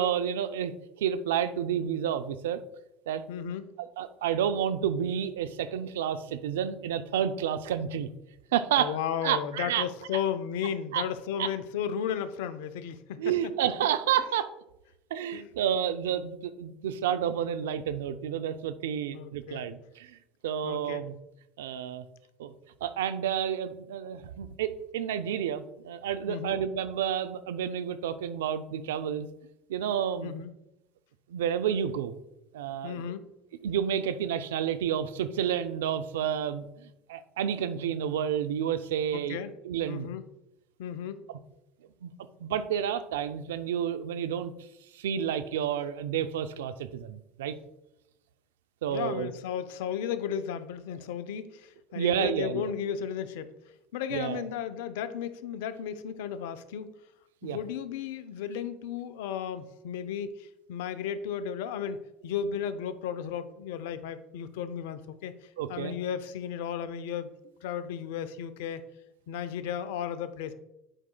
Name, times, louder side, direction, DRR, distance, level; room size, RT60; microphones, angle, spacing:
voice 1, 0.0-2.6 3.1-3.2 4.0-8.1 8.5-9.9 10.1-10.2 10.9-11.0 11.4-11.5 13.2-14.5 15.1-20.2 20.4-21.2 21.6-22.1 22.4-22.5 22.8-29.3 29.7-30.4 31.3-32.2 32.5-33.0 33.6-39.4 39.6-40.1 42.0-42.1 42.4-44.5 44.9-47.6 48.8-49.3 51.9-52.7 54.1-54.4 57.4-57.6 65.6-66.0, right 9 dB, 80° right, 12 dB, 0.4 m, -30 dB
voice 2, 3.3-3.7 8.8-13.2 15.3-15.5 19.1-19.7 20.6-21.0 26.3-26.6 30.2-30.5 32.8-33.3 39.1-39.5 39.9-40.2 40.8-41.2 48.9-53.5 53.9-56.9 57.4-65.4 65.7-67.3 67.6-68.8 69.3-70.5, left 8 dB, 75° left, 13 dB, 0.5 m, -34 dB
9.9 x 4.8 x 2.2 m, 0.90 s
hypercardioid pair, 75°, 0 cm